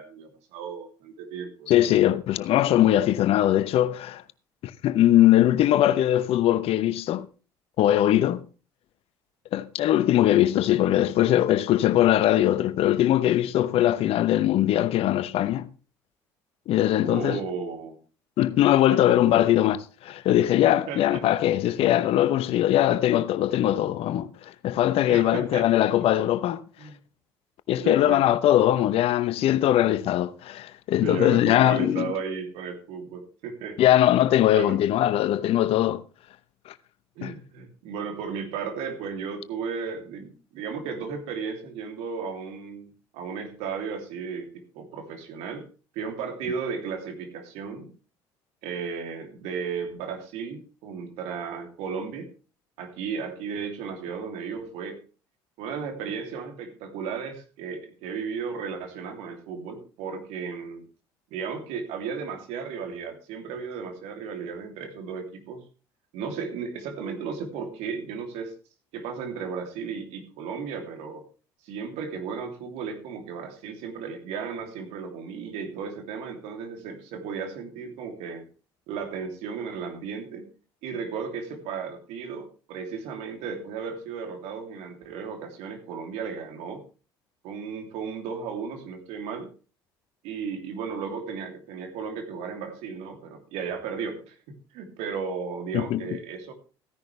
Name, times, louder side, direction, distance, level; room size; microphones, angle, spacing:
voice 1, 0.0-1.8 17.0-18.0 18.9-19.5 20.9-21.2 25.1-25.6 26.8-27.0 27.8-28.2 31.0-33.9 34.5-34.8 37.2-42.9 43.1-44.5 44.7-45.6 45.9-47.9 48.6-52.3 52.8-55.0 55.6-60.8 61.3-65.6 66.1-68.5 68.9-71.2 71.6-78.5 78.9-80.4 80.8-86.8 87.4-89.5 90.2-96.5, right 6 dB, 70° right, 3.0 m, -35 dB
voice 2, 1.7-4.2 4.8-7.3 7.8-8.4 9.5-15.7 16.7-17.4 18.4-26.6 27.7-32.1 33.8-36.0 36.7-36.8 37.2-37.3 95.7-96.0, left 12 dB, 60° left, 0.9 m, -21 dB
15.5 x 10.5 x 3.3 m
hypercardioid pair, 65°, 11 cm